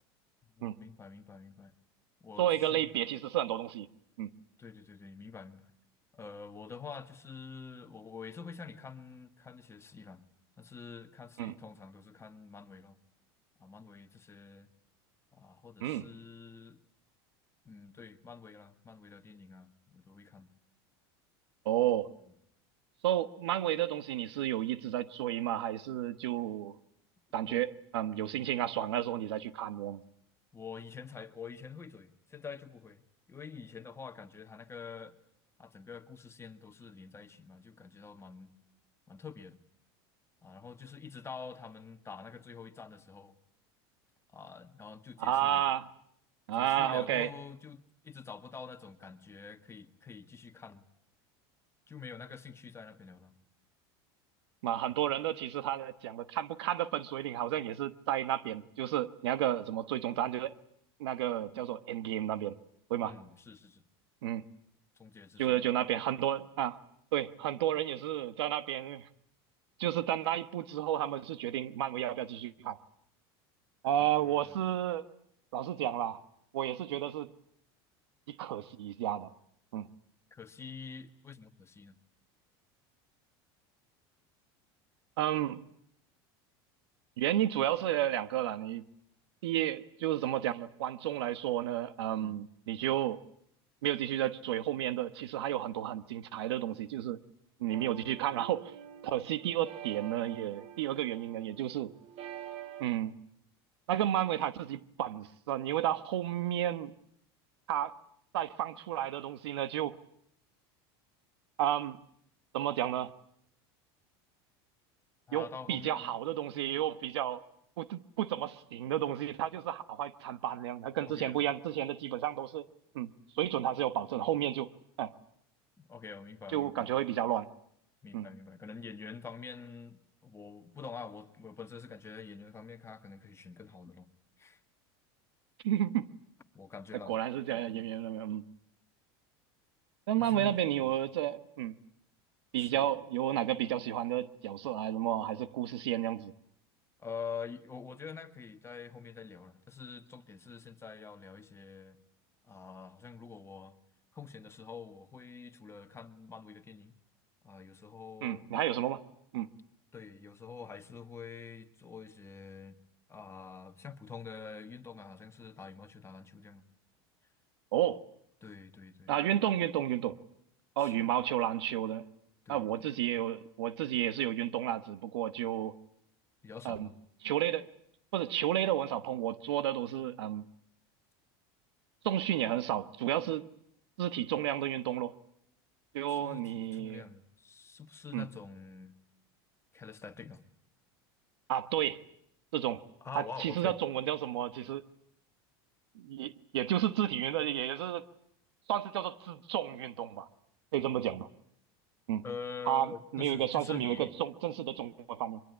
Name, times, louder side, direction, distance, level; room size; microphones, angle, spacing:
voice 1, 0.6-1.7 2.2-2.9 4.6-5.6 6.1-10.3 10.6-13.0 13.6-14.7 15.3-16.8 17.7-20.5 22.2-22.3 27.4-27.6 30.5-33.0 33.3-35.1 35.6-38.5 39.1-39.6 40.4-43.4 44.3-45.7 46.5-50.8 51.9-53.4 63.0-63.8 65.0-65.9 74.0-74.6 80.3-82.0 92.2-92.4 115.3-116.2 121.0-121.5 125.8-126.9 128.0-134.1 134.4-134.6 136.5-137.2 140.2-141.0 142.6-142.9 147.0-152.0 152.5-153.8 154.1-156.9 157.4-158.6 159.9-162.8 163.1-166.7 168.4-169.1 170.8-171.1 172.5-172.7 176.4-176.9 186.1-188.9 189.7-190.4 193.0-193.8 202.2-204.1, left 5 dB, 20° left, 1.7 m, -47 dB
voice 2, 2.4-3.9 4.2-4.3 11.4-11.6 15.8-16.1 21.6-22.1 23.0-26.8 27.3-30.0 45.2-45.9 46.5-47.3 54.6-60.5 61.0-62.6 62.9-63.1 64.2-64.4 65.4-66.8 67.1-69.1 69.8-72.8 73.8-75.1 75.5-76.2 76.5-77.3 78.3-79.3 79.7-79.9 85.2-85.6 87.2-88.8 89.4-93.2 93.8-97.2 97.6-98.7 99.0-101.9 102.8-103.1 103.9-106.9 107.7-107.9 108.3-110.0 111.6-112.0 112.5-113.1 115.3-117.4 117.8-122.7 122.9-124.7 125.0-125.1 126.5-127.5 128.1-128.3 135.6-136.1 137.1-138.4 140.1-141.8 142.5-146.3 158.2-159.0 159.3-159.5 167.7-168.0 169.1-170.2 170.8-172.0 172.5-175.7 176.6-176.9 177.2-177.7 178.1-180.4 182.0-183.5 184.0-185.2 185.9-187.0 188.1-188.3 191.5-192.0 192.5-192.8 193.1-194.9 195.9-198.0 198.7-200.3 200.7-201.3 202.1-202.2 202.7-205.4, right 12 dB, 85° right, 1.1 m, -32 dB
sound 1, 97.7-102.9, right 11 dB, 50° right, 2.3 m, -47 dB
23.5 x 23.0 x 9.7 m
supercardioid pair, 110°, 13 cm